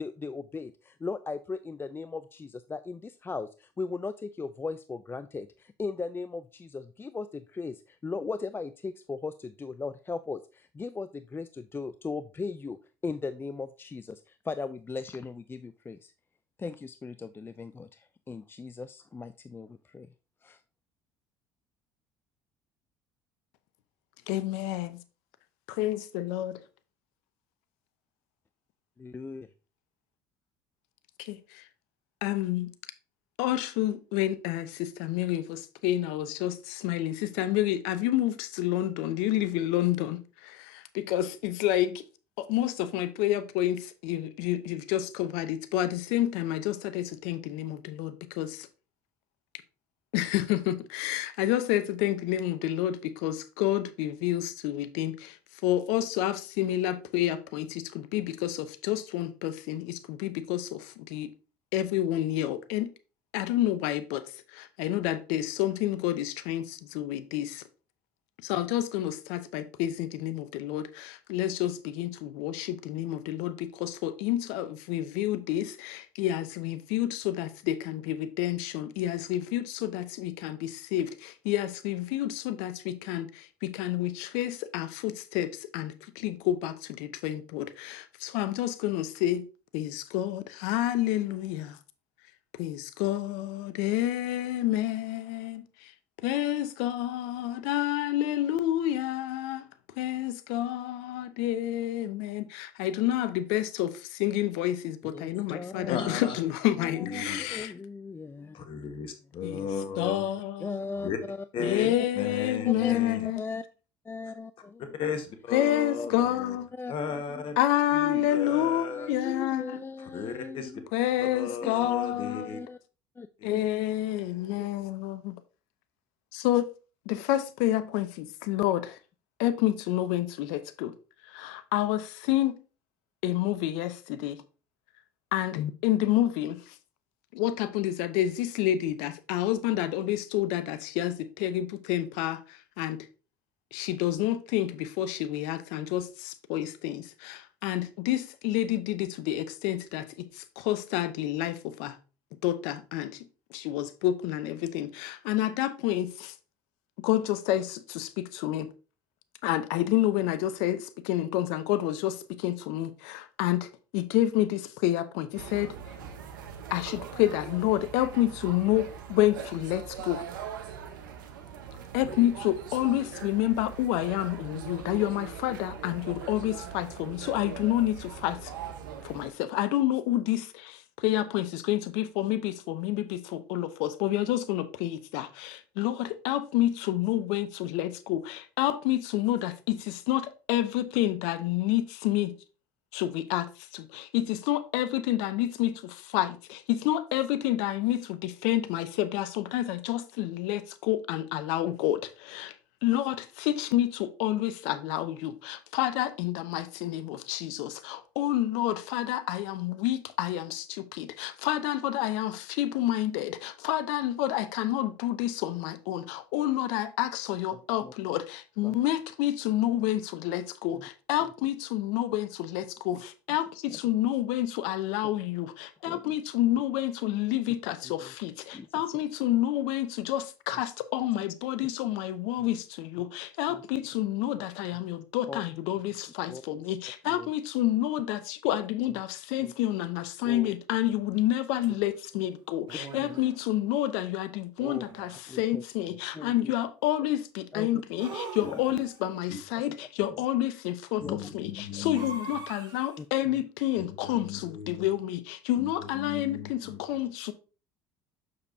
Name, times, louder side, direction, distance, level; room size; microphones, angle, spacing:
voice 1, 0.0-16.1 16.6-20.1 20.4-20.6 29.0-29.5 105.1-106.3 106.8-109.0 110.6-112.1 112.7-113.0 113.2-113.6 114.1-115.0 116.0-116.1 116.7-116.9 117.3-117.5 118.9-120.9 121.6-122.8 123.2-123.6 124.6-124.7 217.8-217.9 218.6-218.7 220.7-220.8 221.2-221.3 223.7-223.8 225.9-226.0 228.0-228.1 228.5-228.7 233.5-233.6 235.3-235.4 236.3-236.4 237.1-237.3 239.4-239.5 240.2-240.5 243.0-243.2 244.6-244.8 245.3-245.6 246.1-246.5 247.5-247.7 248.5-248.6 250.1-250.2 251.0-251.3 251.8-251.9 253.0-253.3, left 4 dB, 20° left, 0.4 m, -38 dB
voice 2, 24.3-25.0 25.7-26.6 31.2-31.6 32.2-32.7 33.4-42.0 42.4-48.7 50.1-55.4 55.6-61.3 61.7-62.9 63.3-67.6 68.4-89.5 89.7-91.8 92.5-95.9 96.2-99.7 100.0-107.7 109.4-109.7 110.0-110.9 111.6-113.4 115.5-116.7 117.6-119.8 120.9-122.5 123.4-125.3 126.3-126.7 127.1-129.0 129.4-130.9 131.2-132.6 133.2-134.4 135.3-136.8 137.3-143.0 143.7-152.0 152.4-153.3 153.5-156.3 157.0-158.7 159.4-165.7 166.7-170.2 171.9-178.5 179.0-192.4 192.9-202.5 202.8-257.3, left 14 dB, 75° left, 0.7 m, -29 dB
voice 3, 105.9-106.3 107.0-107.4 108.5-110.3 111.0-111.2 111.5-111.9 112.1-113.3 114.8-116.6 116.9-117.6 117.9-119.1 120.0-120.7 121.2-122.6 123.4-123.6 124.3-124.4 249.3-249.4 251.0-252.1 253.8-254.9 255.6-256.8, left 6 dB, 55° left, 1.3 m, -36 dB
sound 1, 165.3-179.3, right 7 dB, 85° right, 0.9 m, -42 dB
sound 2, 241.6-241.7 242.6-243.4 244.6-245.3 248.0-249.0 251.9-253.0, right 3 dB, 45° right, 1.8 m, -42 dB
7.1 x 6.6 x 2.7 m
hypercardioid pair, 65°, 11 cm